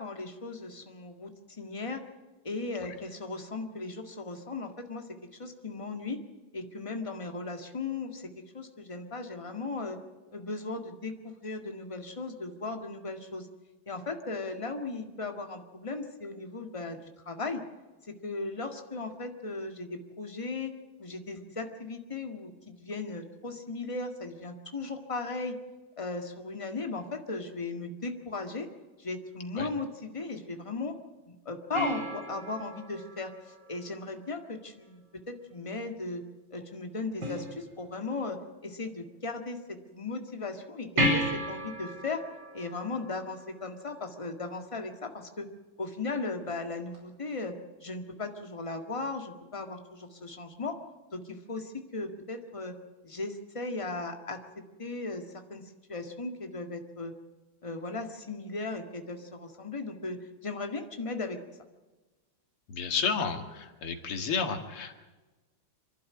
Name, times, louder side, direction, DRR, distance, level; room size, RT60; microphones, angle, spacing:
voice 1, 0.0-2.0 2.4-5.1 5.4-6.2 6.5-8.3 8.5-10.0 10.3-13.5 13.9-17.0 17.2-17.6 18.1-20.7 21.0-25.6 26.0-28.7 29.0-30.9 31.3-36.2 36.5-42.2 42.5-45.5 45.8-47.5 47.8-50.7 51.1-52.7 53.0-54.4 54.8-55.2 55.5-55.6 55.9-57.1 57.6-61.4, left 3 dB, 15° left, 5 dB, 1.7 m, -37 dB
sound 1, 31.7-34.4 37.2-38.2 41.0-43.9 46.9-47.0, equal, 60° right, 5.4 m, -34 dB
voice 2, 62.7-63.4 63.8-65.0, left 5 dB, 85° left, 6 dB, 2.7 m, -30 dB
26.0 x 11.5 x 9.6 m, 1.2 s
omnidirectional pair, 2.4 m